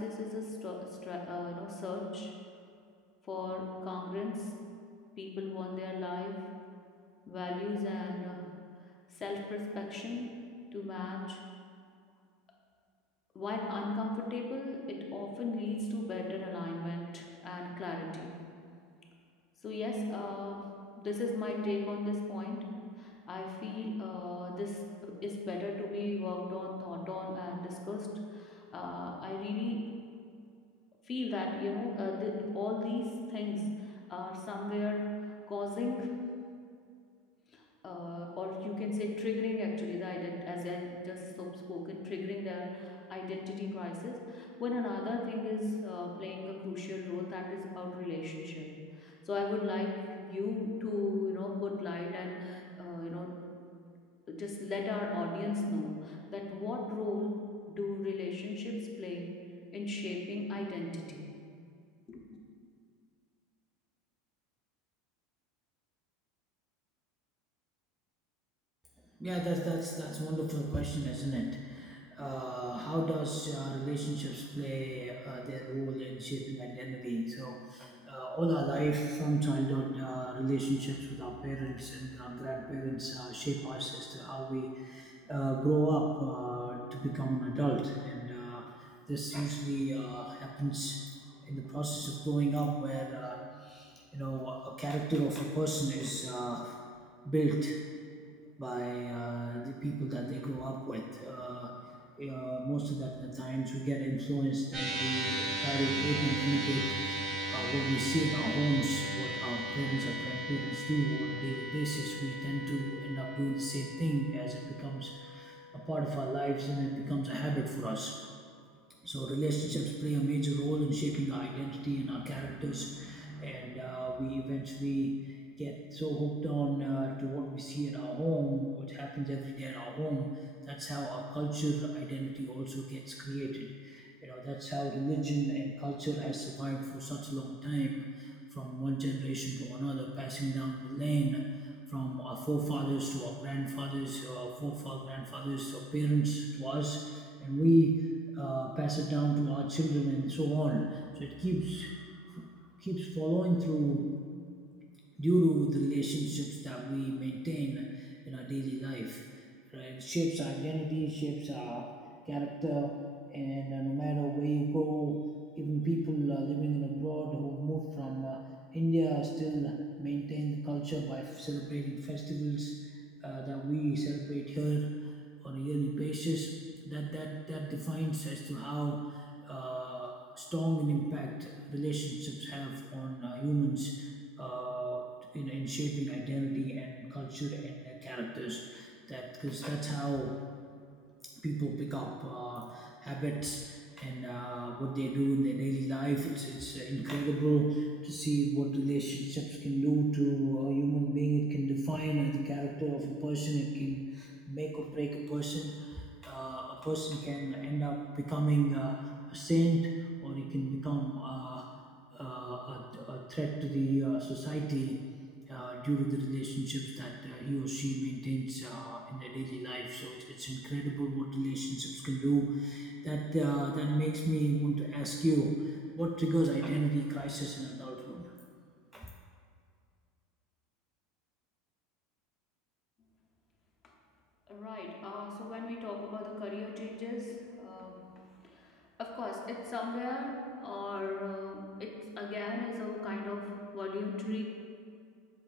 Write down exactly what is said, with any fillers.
This is a st- stra- uh, you know, search for congruence. People want their life, values, and uh, self perspection to match. While uncomfortable, it often leads to better alignment and clarity. So, yes, uh, this is my take on this point. I feel uh, this is better to be worked on, thought on, and discussed. Uh, I really feel that you know uh, the, all these things are somewhere causing, uh, or you can say triggering actually the ident- as I just so spoken, triggering their identity crisis. When another thing is uh, playing a crucial role, that is about relationship. So I would like you to you know put light and uh, you know just let our audience know that what role do relationships play in shaping identity. Yeah, that's that's that's a wonderful question, isn't it? Uh, how does uh, relationships play uh, their role in shaping identity? So, uh, all our life from childhood, uh, relationships with our parents and our grandparents uh, shape us as to how we uh, grow up uh, to become an adult, and uh, this usually uh, happens in the process of growing up, where uh, you know a character of a person is uh, built by uh, the people that they grow up with. Uh, uh, most of that the times we get influenced and we try to ape and imitate uh, what we see in our homes, what our parents or grandparents do on a daily basis. We tend to end up doing the same thing as it becomes a part of our lives and it becomes a habit for us. So relationships play a major role in shaping our identity and our characters, and uh, we eventually get so hooked on uh, to what we see in our home, what happens every day in our home. That's how our culture identity also gets created. You know, that's how religion and culture has survived for such a long time, from one generation to another, passing down the lane from our forefathers to our grandfathers, to our forefathers, grandfathers, to our parents, to us, and we uh, pass it down to our children and so on. So it keeps keeps following through due to the relationships that we maintain in our daily life. Right? It shapes our identity, shapes our character, and uh, no matter where you go, even people uh, living in abroad who moved from uh, India still maintain the culture by celebrating festivals uh, that we celebrate here on a yearly basis. That that that defines as to how uh, strong an impact relationships have on uh, humans uh, in, in shaping identity and culture and uh, characters. That because that's how people pick up uh, habits and uh, what they do in their daily life. It's, it's uh, incredible to see what relationships can do to a human being. It can define uh, the character of a person. It can make or break a person. Uh, a person can end up becoming uh, a saint, or he can become uh, uh, a, a threat to the uh, society uh, due to the relationships that uh, he or she maintains uh, in their daily life. So it's, it's incredible what relationships can do. That uh, that makes me want to ask you, what triggers identity crisis in adulthood? Right. Uh, so when we talk about the career changes, um, of course, it's somewhere, or uh, it's again is a kind of voluntary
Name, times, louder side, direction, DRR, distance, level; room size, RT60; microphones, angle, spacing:
voice 1, 0.0-2.3 3.2-4.5 5.2-6.5 7.3-8.4 9.1-10.3 10.7-11.4 13.3-18.3 19.6-20.6 21.0-22.6 23.0-29.8 31.1-36.1 37.5-48.7 48.9-49.9 50.2-53.3 54.3-57.3 57.7-59.3 59.7-61.3 62.1-62.4 234.5-238.0 238.4-244.4, left 2 dB, 20° left, 0 dB, 0.8 m, -37 dB
voice 2, 69.2-96.8 97.2-97.8 98.6-107.2 107.5-118.2 119.0-154.1 155.2-161.9 162.3-163.0 163.3-165.3 165.6-168.4 168.7-176.5 176.8-184.1 184.4-185.1 185.3-190.4 191.4-211.7 212.1-215.0 215.5-228.3 228.9-229.1, right 2 dB, 5° right, 0 dB, 0.3 m, -34 dB
sound 1, 104.7-117.3, right 1 dB, 25° right, 1.7 m, -38 dB
7.5 x 7.3 x 2.5 m, 2.3 s
supercardioid pair, 170°, 0 cm